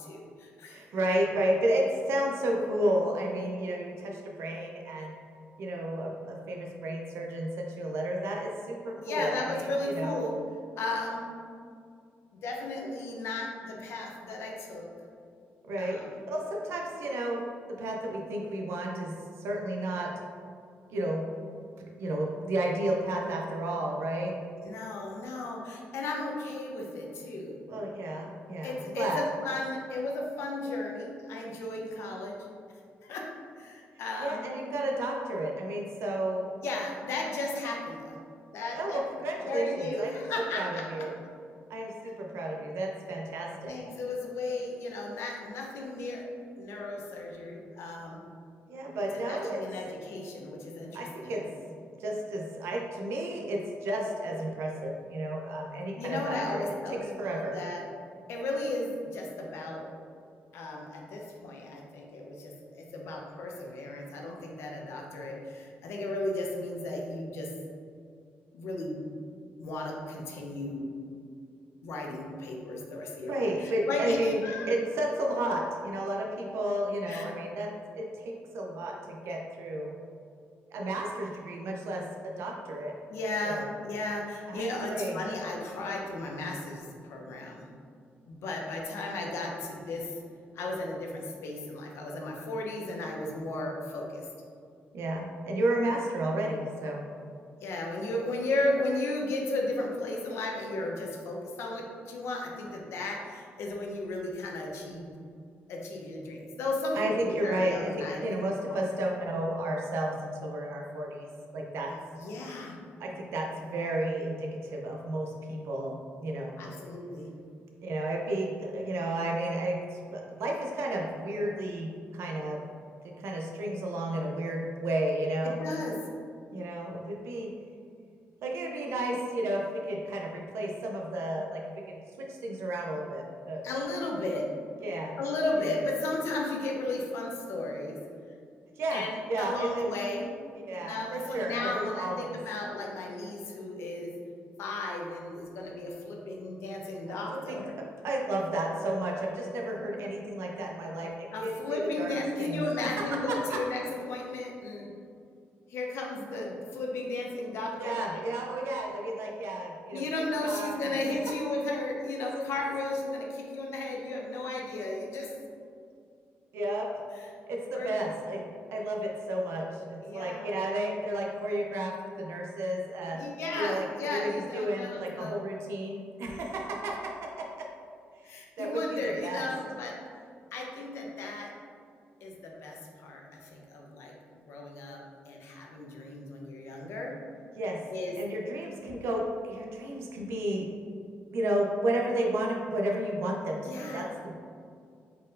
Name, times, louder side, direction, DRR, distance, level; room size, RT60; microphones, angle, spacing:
voice 1, 0.0-0.8 9.0-10.3 10.8-11.2 12.4-14.9 15.8-16.1 24.6-27.6 28.6-32.4 33.0-33.3 33.6-34.4 36.6-38.2 38.5-39.0 39.4-41.1 43.6-46.2 46.6-48.2 49.1-51.5 56.0-57.8 58.3-59.9 60.5-67.5 68.5-69.0 69.6-70.9 71.8-74.7 77.1-77.3 83.1-87.7 88.3-90.1 90.5-94.3 97.6-105.1 105.7-108.4 108.7-108.8 111.8-112.8 116.6-117.3 125.4-126.0 133.6-134.5 135.2-138.0 138.9-140.3 140.8-144.1 144.6-147.7 151.3-154.9 155.7-158.2 159.9-165.3 167.1-167.3 167.7-167.9 170.0-170.5 173.1-175.4 178.2-179.9 180.5-181.5 182.2-184.1 184.5-185.0 185.3-187.1 187.9-188.2 193.7-194.1, left 2 dB, 85° left, 0 dB, 0.7 m, -35 dB
voice 2, 0.7-5.1 5.6-9.7 10.0-10.1 15.6-16.0 16.3-17.4 17.8-19.1 19.4-20.1 20.9-21.2 21.8-24.3 27.7-29.2 34.2-36.5 38.7-40.1 40.5-41.1 41.7-43.7 48.7-49.6 50.9-51.4 52.0-56.6 57.2-57.6 73.3-74.4 74.7-77.7 78.0-79.9 80.7-82.9 83.4-83.7 84.5-84.6 84.9-85.2 94.9-97.0 107.0-111.3 111.5-111.9 113.0-116.0 116.2-116.6 117.8-122.6 123.0-125.6 126.5-127.5 128.4-131.6 131.9-132.0 132.3-133.6 134.8-135.1 135.6-135.7 138.8-139.0 139.3-139.9 140.7-142.4 147.5-147.6 148.0-152.1 152.4-152.6 153.0-153.6 157.8-160.0 160.4-160.7 166.5-166.9 167.5-168.4 168.7-173.2 173.6-173.8 174.1-177.7 178.6-179.4 187.5-187.8 188.2-190.7 191.3-194.3, right 1 dB, 80° right, 0 dB, 0.5 m, -32 dB
4.1 x 4.1 x 2.5 m, 2.3 s
cardioid pair, 125°, 4 cm